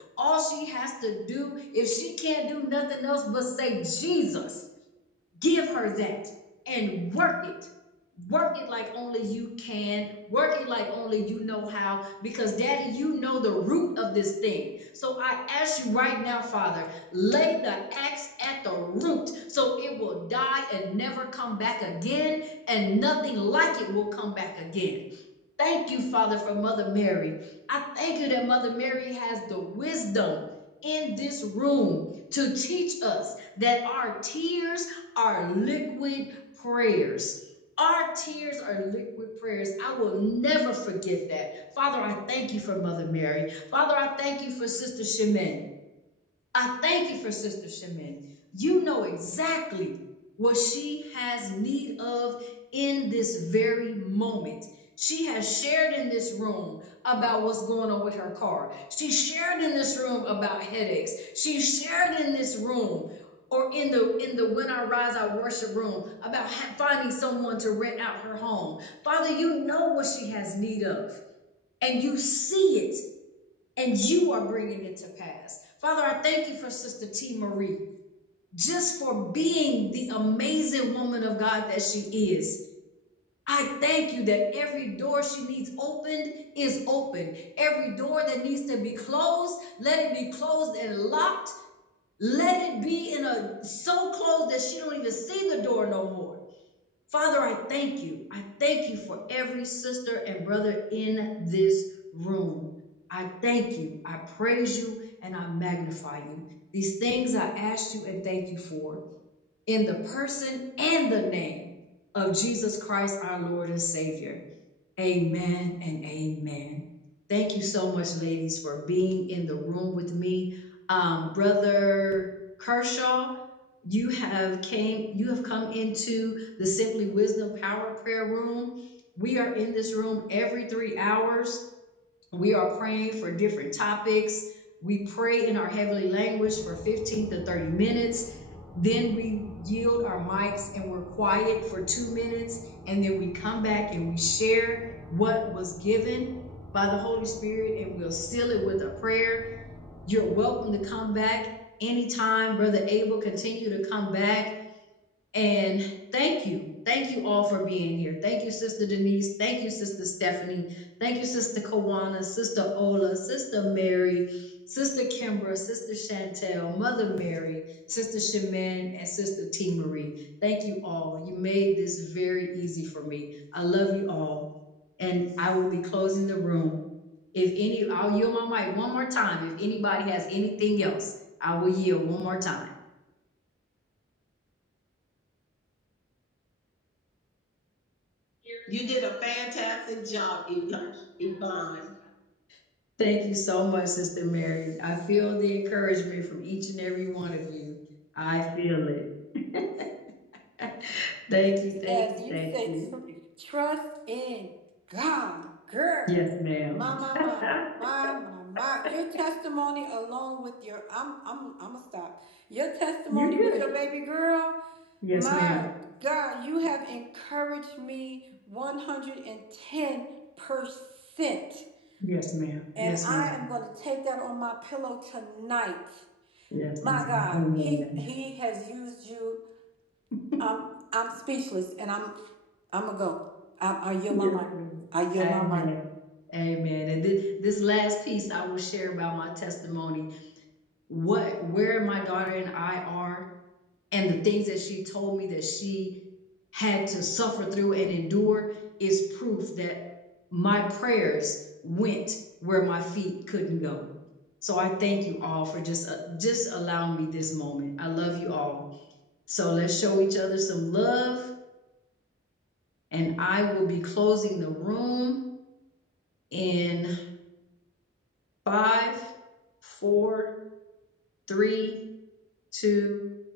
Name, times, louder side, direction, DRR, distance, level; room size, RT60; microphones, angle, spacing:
voice 1, 0.2-4.5 5.4-6.2 6.7-7.5 8.2-14.7 15.0-25.2 25.6-27.3 27.7-30.4 30.8-32.0 32.3-37.3 37.8-45.6 46.5-48.2 48.5-50.0 50.4-54.5 55.0-56.8 57.0-63.0 63.5-71.1 71.8-72.9 73.8-75.5 75.8-77.8 78.5-82.6 83.5-86.3 86.6-91.3 92.2-96.3 97.1-101.8 102.1-102.7 103.1-106.4 106.7-109.0 109.7-111.7 112.1-114.4 115.0-116.8 117.3-120.6 120.9-122.3 122.6-123.3 123.8-128.7 129.2-131.6 132.3-134.4 134.8-138.3 138.8-142.5 142.9-144.8 145.1-146.3 146.7-149.4 150.1-151.4 151.8-154.4 155.3-167.6 167.9-170.1 170.4-173.3 173.5-174.4 175.0-176.8 177.3-181.1 181.4-182.7 193.0-197.8 198.2-199.0 199.5-199.9 200.6-202.9 206.1-206.8 207.1-207.6 213.1-213.6 215.0-215.6 222.0-223.4 226.5-228.0 230.1-230.4 234.1-234.8 235.1-235.8 236.3-240.1 240.9-243.2 243.9-245.9 246.5-248.5 248.8-249.8 250.3-251.3 251.6-252.2 252.4-253.9 254.4-258.6 259.3-261.3 262.9-265.2 266.3-267.0 268.5-269.1 269.6-270.3 271.3-271.8 272.5-273.1, left 2 dB, 80° left, 3 dB, 0.9 m, -27 dB
sound 1, 136.4-151.6, left 1 dB, 10° left, 0.7 m, -45 dB
voice 2, 188.4-191.9, left 1 dB, 35° left, 2 dB, 1.0 m, -32 dB
voice 3, 201.9-204.5 204.9-206.1 206.7-207.4 207.8-212.1 212.5-214.7 215.1-215.7 216.0-220.1 220.4-220.8 221.2-221.6 222.8-225.8 226.8-229.4 230.4-230.6 230.9-232.1 232.7-233.2 233.6-234.5 234.9-235.7, right 3 dB, 30° right, 6 dB, 0.6 m, -31 dB
8.8 x 3.1 x 4.6 m, 1.0 s
head